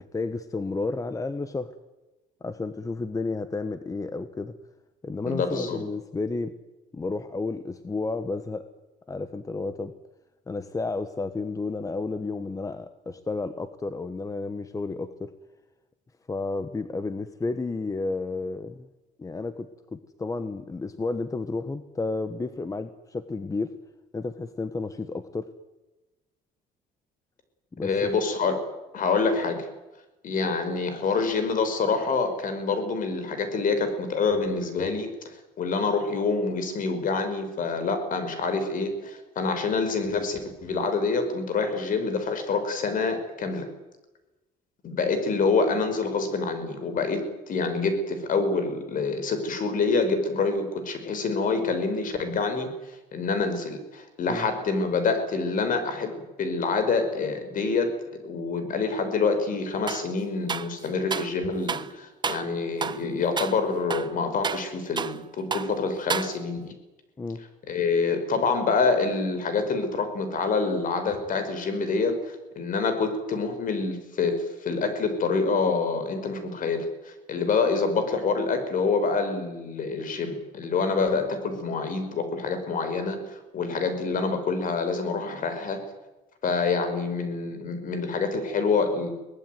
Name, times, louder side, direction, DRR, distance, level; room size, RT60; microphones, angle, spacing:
voice 1, 0.0-1.8 2.4-4.5 5.0-6.6 6.9-8.7 9.1-9.9 10.5-15.3 16.3-18.9 19.2-23.8 24.1-25.5 27.7-28.1 54.3-54.5 67.2-67.4, left 3 dB, 20° left, 11 dB, 1.3 m, -32 dB
voice 2, 5.2-5.8 27.8-28.5 28.9-29.7 30.2-35.1 35.6-43.7 44.8-47.2 47.5-57.9 58.2-66.7 67.7-85.8 86.4-89.1, left 4 dB, 55° left, 9 dB, 5.6 m, -26 dB
sound 1, 59.9-60.1 60.5-61.4 61.7-61.9 62.2-62.5 62.8-63.1 63.4-63.6 63.9-65.2 65.5-65.7 66.1-66.7, right 5 dB, 25° right, 0.9 m, -31 dB
23.5 x 19.0 x 9.5 m, 1.1 s
cardioid pair, 110°, 17 cm